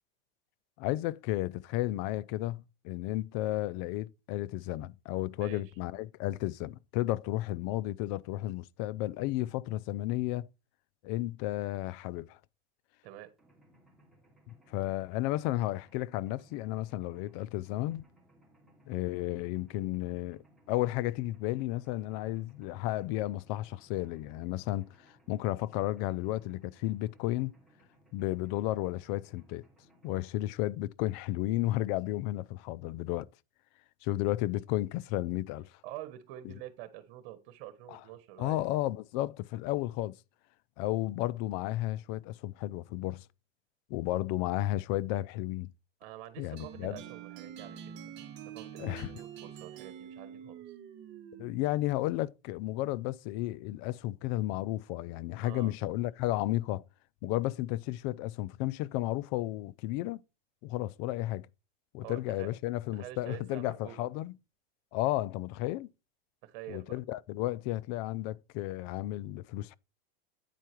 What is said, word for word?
عايزك تتخيل معايا كده ان انت لقيت آلة الزمن او اتوجدت ماشي. معاك آلة الزمن، تقدر تروح الماضي، تقدر تروح المستقبل، اي فترة زمنية انت حاببها. تمام. فانا مثلا هحكي لك عن نفسي. انا مثلا لو لقيت آلة الزمن، آه، يمكن آه، اول حاجة تيجي في بالي مثلا ان انا عايز احقق بيها مصلحة شخصية ليا. يعني مثلا ممكن افكر ارجع للوقت اللي كانت فيه البيتكوين ب- بدولار ولا شوية سنتات، واشتري شوية بيتكوين حلوين وارجع بيهم هنا في الحاضر دلوقتي. شوف دلوقتي البيتكوين كسر المية ألف. اه، البيتكوين دي اللي هي بتاعت ألفين وتلتاشر ألفين واتناشر. اه ايوه. اه بالظبط في الأول خالص. أو برضو معاها شوية أسهم حلوة في البورصة، وبرضو معاها شوية دهب حلوين. انا ما عنديش يعني ثقافة بجد. الاسهم والحاجات دي على فكرة. ثقافة الاسهم والبورصة والحاجات دي مش عندي خالص. يعني هقول لك مجرد بس ايه الأسهم كده المعروفة، يعني حاجة اه. مش هقول لك حاجة عميقة. مجرد بس انت تشتري شوية أسهم في كام شركة معروفة وكبيرة وخلاص، ولا أي حاجة. اه، وترجع يا تخيل. باشا هنا في تخيل المستقبل اشتريت سهم ترجع في كله. الحاضر. اه انت متخيل. تخيل بقى. وترجع دلوقتي هتلاقي عندك آه، عامل فلوس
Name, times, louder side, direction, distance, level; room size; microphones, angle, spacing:
voice 1, 0.8-10.5 11.0-12.4 14.5-18.1 18.9-20.4 20.7-27.6 28.1-29.6 30.0-33.3 34.0-35.7 36.4-36.5 37.9-38.0 38.4-40.2 40.8-43.3 43.9-45.7 46.4-47.0 48.8-49.1 51.4-56.8 57.2-60.2 60.6-61.5 61.9-64.3 64.9-65.9 66.7-69.7, left 16 dB, 50° left, 0.4 m, -33 dB
voice 2, 5.4-5.7 13.0-13.3 35.8-38.6 46.0-48.1 48.4-50.6 55.4-55.7 62.0-62.5 62.9-64.1 66.4-67.0, right 13 dB, 55° right, 1.4 m, -47 dB
Mechanisms, 13.4-30.2, right 1 dB, ahead, 2.9 m, -64 dB
Game win, 46.6-51.7, right 9 dB, 40° right, 1.3 m, -46 dB
9.1 x 4.6 x 4.5 m
supercardioid pair, 125°, 30 cm